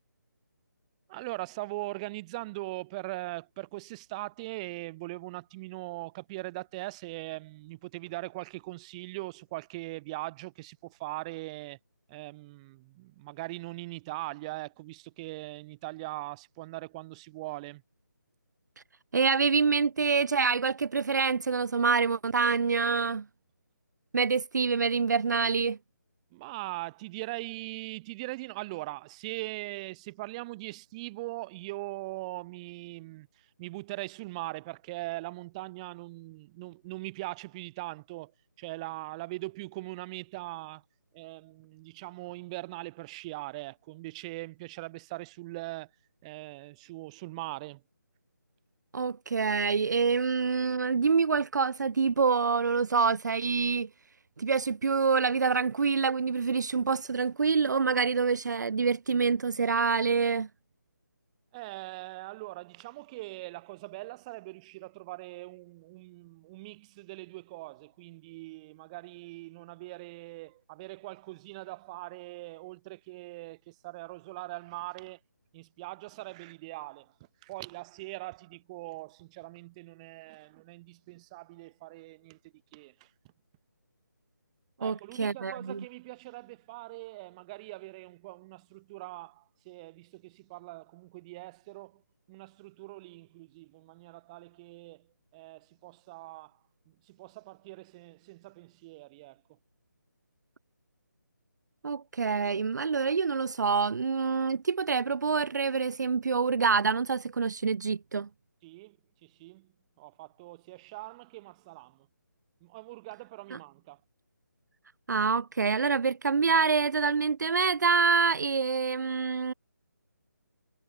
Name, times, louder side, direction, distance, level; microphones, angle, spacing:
voice 1, 1.1-11.8 12.1-17.8 26.3-40.8 41.1-45.9 46.2-47.8 61.5-75.2 75.5-83.1 84.8-92.0 92.3-99.6 108.6-112.1 112.6-114.0, right 20 dB, 20° right, 3.1 m, -41 dB
voice 2, 19.1-23.2 24.1-25.8 48.9-53.9 54.4-60.5 84.8-85.8 101.8-108.3 115.1-119.5, right 5 dB, 65° right, 0.4 m, -26 dB
figure-of-eight pair, 155°, 10 cm